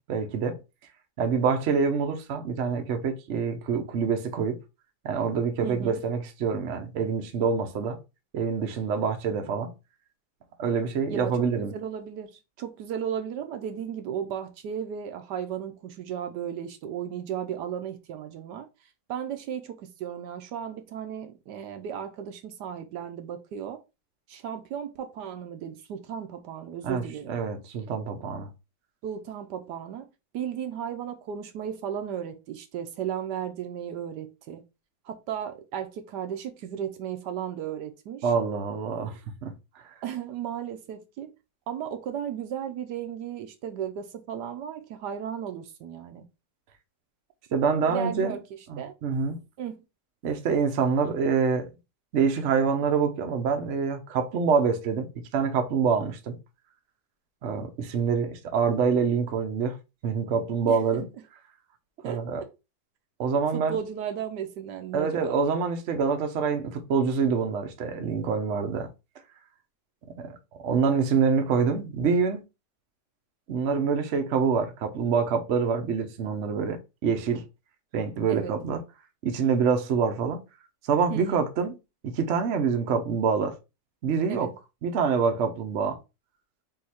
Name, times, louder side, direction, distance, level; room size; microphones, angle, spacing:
voice 1, 0.1-0.6 1.2-4.6 5.0-8.0 8.3-9.7 10.6-11.7 26.8-28.5 38.2-39.5 47.5-48.3 48.7-49.4 50.2-51.7 52.1-56.4 57.4-59.8 60.0-61.1 62.0-62.4 63.2-63.8 64.9-68.9 70.2-70.4 70.6-72.4 73.5-77.4 77.9-78.8 79.2-80.4 80.9-81.7 82.0-83.6 84.0-84.5 84.8-86.0, right 5 dB, 55° right, 0.8 m, -26 dB
voice 2, 5.6-6.0 11.1-23.8 24.3-27.3 29.0-30.1 30.3-34.6 35.0-38.3 40.0-41.3 41.7-46.3 47.9-48.4 48.8-48.9 49.6-49.8 60.7-61.0 62.0-62.5 63.5-65.4 78.3-78.6 81.1-81.5 84.3-84.5, right 9 dB, 75° right, 1.2 m, -35 dB
3.8 x 2.8 x 4.1 m
omnidirectional pair, 2.0 m